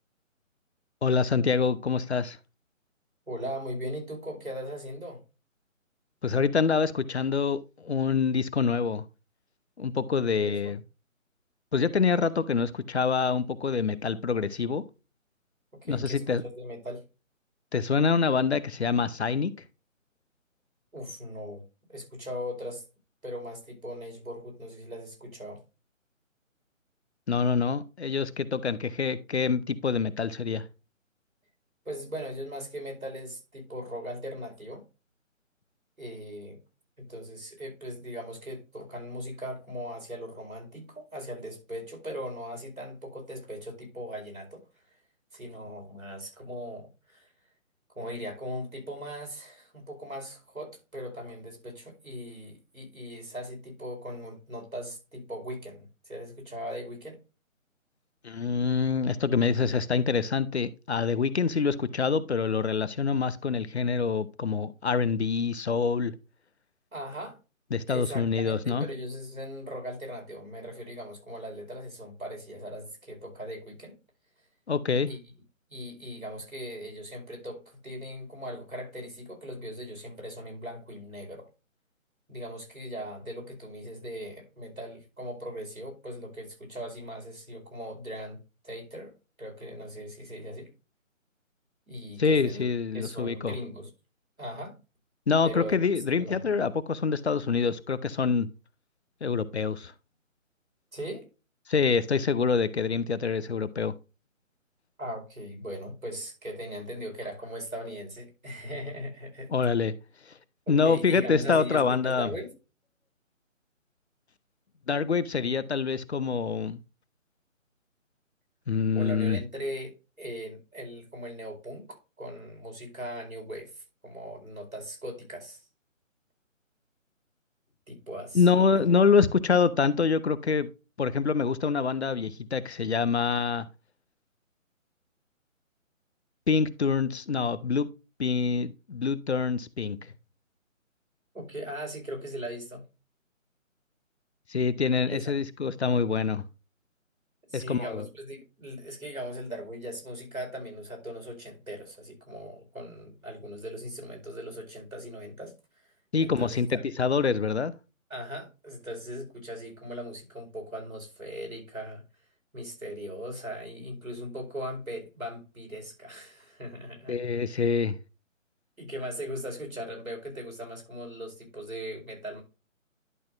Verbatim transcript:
Hola Santiago, ¿cómo estás? Hola, muy bien. ¿Y tú co- qué andas haciendo? Pues ahorita andaba escuchando un disco nuevo, un poco ¿Y eso? de, pues ya tenía rato que no escuchaba un poco de metal progresivo. Ok, No sé ¿qué si te, escuchas de metal? te suena una banda que se llama Cynic. Uf, no. He escuchado otras, pero más tipo Neighborhood, no sé si las has escuchado. No, no, no. ¿Ellos qué tocan? ¿Qué, qué, qué tipo de metal sería? Pues bueno, ellos más que metal es tipo rock alternativo. eh, entonces, eh, pues digamos que tocan música como hacia lo romántico, hacia el despecho, pero no así tan poco despecho tipo vallenato, sino más como como diría, como un tipo más, un poco más hot, pero también despecho. Y, y, y es así tipo con notas tipo Weekend. ¿Se has escuchado de Weekend? Mm, esto que me dices está interesante. A The Weeknd sí lo he escuchado, pero lo relaciono más con el género como R and B, soul Ajá, de Estados Unidos, exactamente, pero ¿no? ellos es en rock alternativo. Me refiero, digamos, como las letras sí son parecidas a las que toca The Weeknd. Ok. Y, y, y digamos que ellos siempre to- tienen como algo característico que los videos de ellos siempre son en blanco y negro. Digamos que ya de lo que tú me dices de metal como progresivo, pues lo que he escuchado así más es yo como Dream Theater, creo que no sé si se dice así, y que es Sí, de, sí, que los son ubico. gringos. Ajá, No, creo pero que de Di- Dream estilo. Theater, ¿a poco son de Estados Unidos? Creo que son europeos. ¿Sí? Sí, estoy seguro de que Dream Theater es europeo. Ah, ok, bueno, pues que tenía entendido que era como estadounidense. Órale. Ok, No, y fíjate, digamos esta así, otra ¿escuchas banda, Darkwave? Darkwave sería tal vez como... Como la unión mm, entre eh, el, como el neopunk con música new wave, como notas góticas, tipo no, así. no lo he escuchado tanto. Yo creo que, por ejemplo, me gusta una banda viejita que se llama Pink Turns, no, Blue, Pi- Blue Turns Pink. Ok, ah, sí, creo que sí la he visto. Sí, tienen, ese Esa. disco está muy bueno. Es Sí, digamos, como, pues di- es que digamos el Dark Jazz música también usa tonos ochenteros, así como con algunos de los instrumentos de los ochentas y noventas. sí, como Entonces está, sintetizadores, ¿verdad? ajá, entonces se escucha así como la música un poco atmosférica, misteriosa, e incluso un poco vampe- vampiresca. Sí, sí. ¿Y qué más te gusta escuchar? Veo que te gusta más como los tipos de metal.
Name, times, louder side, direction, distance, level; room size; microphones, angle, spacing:
voice 1, 1.0-2.4 6.2-9.0 9.8-10.8 11.7-14.8 15.9-16.4 17.7-19.5 27.3-30.6 58.2-66.1 67.7-68.9 74.7-75.1 92.2-93.5 95.3-98.5 99.2-99.9 101.7-103.9 109.5-109.9 110.7-112.3 114.9-116.8 118.7-119.4 128.3-130.7 131.0-133.7 136.5-137.9 138.2-140.0 144.5-146.4 147.5-148.0 156.1-157.7 167.1-167.9, left 5 dB, 55° left, 0.7 m, -26 dB
voice 2, 3.3-5.2 10.3-10.8 15.7-17.0 20.9-21.6 21.9-22.8 23.2-25.6 31.8-34.8 36.0-36.6 37.0-44.6 45.3-47.3 47.9-57.2 66.9-67.4 67.9-73.9 75.1-75.2 75.7-81.5 82.3-90.7 91.9-92.7 92.9-93.9 94.4-94.8 95.4-95.9 96.2-96.5 100.9-101.3 105.0-109.5 110.7-112.5 118.9-125.7 127.9-128.8 141.3-142.8 145.1-145.3 147.5-155.5 155.8-155.9 156.2-156.9 158.1-162.0 162.5-167.2 167.4-167.5 168.8-172.4, equal, 90° right, 4.6 m, -39 dB
11.0 x 5.9 x 2.5 m
figure-of-eight pair, 150°, 40 cm